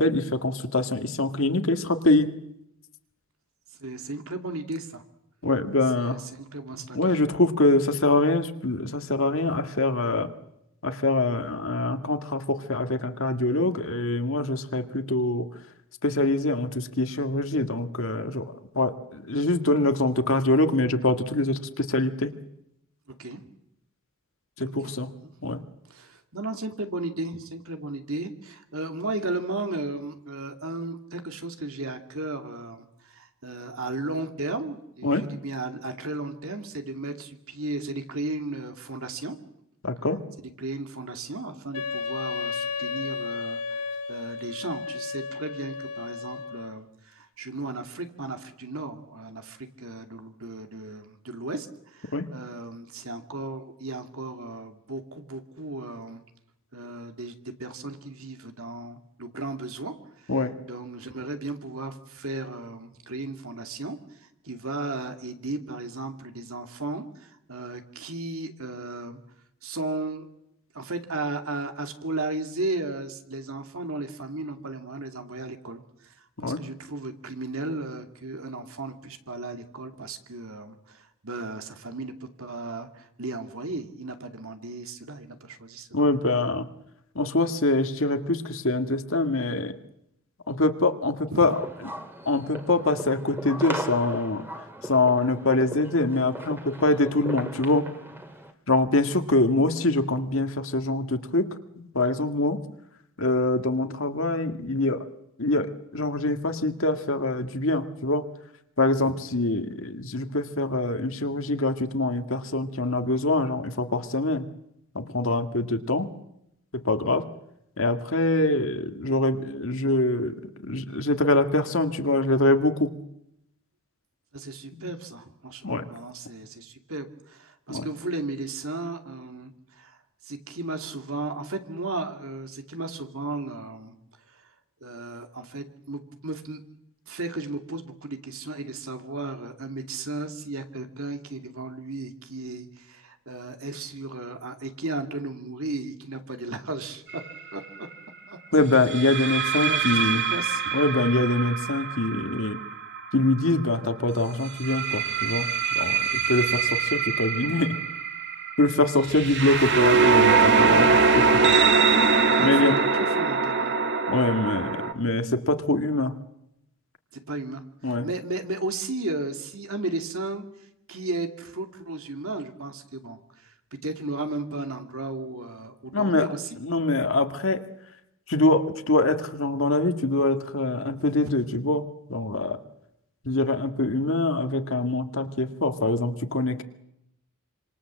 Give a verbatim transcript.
il fait consultation ici en clinique et il sera payé. C'est une très bonne idée, ça. Ouais, ben, C'est une très bonne ouais, je stratégie. trouve que ça sert à rien, ça sert à rien à faire, euh, à faire euh, un contrat forfait avec un cardiologue. Et moi, je serais plutôt spécialisé en tout ce qui est chirurgie. Donc, euh, genre, ouais, j'ai juste donné l'exemple de cardiologue, mais je parle de toutes les autres spécialités. Ok, C'est ok. pour ça. Ouais. Non, non, c'est une très bonne idée. C'est une très bonne idée. Euh, moi également, euh, euh, un, quelque chose que j'ai à cœur euh, euh, à long terme, et Ouais. je dis bien à, à très long terme, c'est de mettre sur pied, c'est de créer une euh, fondation. D'accord. C'est de créer une fondation afin de pouvoir euh, soutenir euh, euh, les gens. Tu sais très bien que, par exemple, euh, chez nous en Afrique, pas en Afrique du Nord, en Afrique euh, de, de- de- de l'Ouest, Oui. euh, c'est encore, il y a encore euh, beaucoup, beaucoup euh, euh, des, des personnes qui vivent dans le grand besoin. Ouais. Donc, j'aimerais bien pouvoir faire, euh, créer une fondation qui va aider, par exemple, des enfants euh, qui euh, sont, en fait, à, à- à scolariser euh, les enfants dont les familles n'ont pas les moyens de les envoyer à l'école. Parce Ouais. que je trouve criminel euh, qu'un enfant ne puisse pas aller à l'école parce que euh, ben, sa famille ne peut pas les envoyer. Il n'a pas demandé cela, il n'a pas choisi cela. Ouais, ben, en soi, c'est, je dirais plus que c'est un destin, mais on peut pas, on peut pas, on peut pas passer à côté d'eux sans, sans ne pas les aider. Mais après, on peut pas aider tout le monde, tu vois. Genre, bien sûr que moi aussi, je compte bien faire ce genre de truc. Par exemple, moi, euh, dans mon travail, il y a, il y a, genre, j'ai une facilité à faire euh, du bien, tu vois. Par exemple, si, si je peux faire euh, une chirurgie gratuitement à une personne qui en a besoin, genre une fois par semaine, ça prendra un peu de temps, c'est pas grave. Et après, j'aurais, je, j'aiderai la personne, tu vois, je l'aiderai beaucoup. Ça, c'est superbe, ça. Franchement, Ouais, vraiment, c'est c'est superbe. Parce que ouais, vous, les médecins, euh, ce qui m'a souvent, en fait, moi, euh, ce qui m'a souvent, euh, euh, en fait, me, me- fait que je me pose beaucoup de questions et de savoir euh, un médecin, s'il y a quelqu'un qui est devant lui et qui est, euh, est sur, euh, en- et qui est en train de mourir et qui n'a pas de l'argent. Ouais, ben, il y a des médecins Comment est-ce que ça se qui, passe? ouais, ben, il y a des médecins qui, qui lui disent, ben, t'as pas d'argent, tu viens pas, tu vois. Genre, il peut le faire sortir du cabinet, il peut le faire sortir du bloc opératoire, mais t'as pas d'argent, tu peux pas. Qu'il Mais, faut, qu'il faut mentalement. ouais, mais, mais c'est pas trop humain. C'est pas humain. Ouais, Mais, mais, mais aussi, euh, si un médecin qui est trop, trop humain, je pense que, bon, peut-être il n'aura même pas un endroit où, euh, où non, mais, dormir aussi. non, mais après, tu dois, tu dois être, genre, dans la vie, tu dois être euh, un peu des deux, tu vois. Genre, euh, je dirais un peu humain avec un mental qui est fort. Par exemple, tu connais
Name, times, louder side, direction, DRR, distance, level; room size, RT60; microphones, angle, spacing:
voice 1, 0.0-2.3 5.4-6.2 6.7-10.3 10.8-15.5 16.0-18.5 18.7-22.3 24.6-25.1 25.4-25.6 35.0-35.2 39.8-40.2 52.1-52.3 60.3-60.5 76.4-76.6 85.9-86.7 87.2-89.7 90.5-91.6 92.3-94.4 94.9-97.8 98.7-101.4 101.8-102.6 103.2-105.1 105.4-108.3 108.8-114.5 115.0-116.1 116.8-117.2 117.8-120.4 120.6-122.9 124.7-124.9 125.6-125.8 127.7-127.9 148.5-150.2 150.7-152.6 153.1-157.8 158.6-161.6 162.4-162.7 164.1-166.2 167.8-168.1 175.9-176.3 176.6-177.6 178.3-182.6 183.2-186.6, left 2 dB, 60° left, 7 dB, 2.0 m, -24 dB
voice 2, 3.8-5.0 6.0-7.3 23.2-23.4 24.6-25.3 25.9-39.4 40.6-56.2 56.7-59.9 60.2-60.3 60.7-64.0 64.4-69.2 69.6-70.3 70.7-76.1 76.4-86.0 91.3-91.5 109.0-109.2 124.3-130.0 130.2-134.0 134.3-134.4 134.8-136.6 137.1-147.2 147.5-147.9 148.3-148.6 149.5-150.8 162.3-163.8 167.1-170.5 170.9-173.5 173.8-176.6 180.9-181.1, right 2 dB, 70° right, 7 dB, 2.5 m, -35 dB
Wind instrument woodwind instrument, 41.7-46.8, left 5 dB, 85° left, 2.1 m, -33 dB
sound 1, 91.4-98.5, right 1 dB, 10° right, 2.3 m, -38 dB
sound 2, 147.1-147.4 148.9-153.6 154.4-164.9, right 5 dB, 50° right, 2.0 m, -23 dB
27.0 x 26.0 x 7.6 m, 0.80 s
head